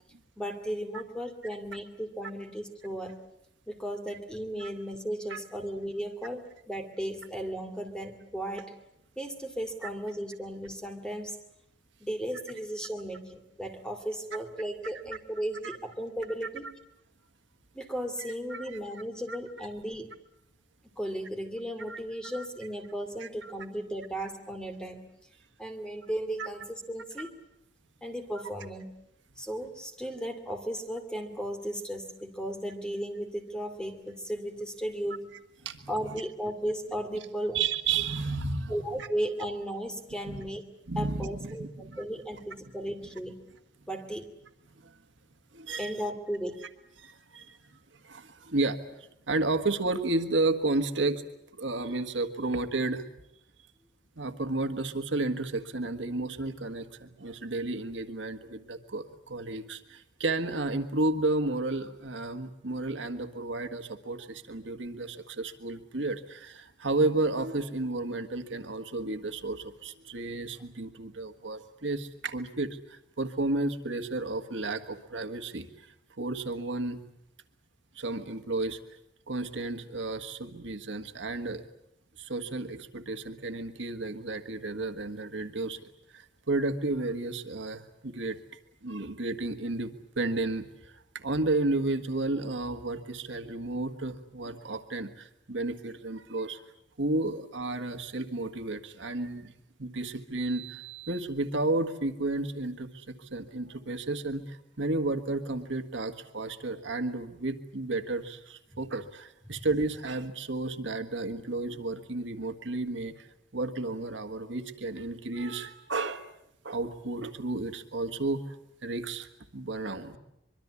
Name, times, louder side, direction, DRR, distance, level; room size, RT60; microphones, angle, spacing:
voice 1, 0.4-3.2 3.7-8.7 9.2-11.4 12.0-16.7 17.7-20.1 21.0-25.0 25.6-27.3 28.0-28.8 29.4-35.3 35.9-37.6 38.7-40.6 41.0-43.4 43.9-44.3 45.8-46.6 108.7-108.8, equal, 5° left, 6 dB, 2.5 m, -35 dB
voice 2, 18.2-18.7 19.3-19.7 21.9-22.0 22.3-22.5 23.2-23.5 26.4-26.5 27.2-27.3 35.6-36.2 37.5-39.1 40.3-40.4 40.9-42.0 44.8-45.0 45.5-46.0 47.0-47.7 48.0-51.2 51.5-53.0 54.2-77.0 77.9-79.0 79.3-81.6 82.2-88.4 88.8-96.6 97.0-99.5 99.8-113.3 113.5-116.3 116.6-118.6 118.8-120.2, right 2 dB, 70° right, 7 dB, 1.6 m, -32 dB
24.5 x 23.0 x 8.4 m, 0.81 s
head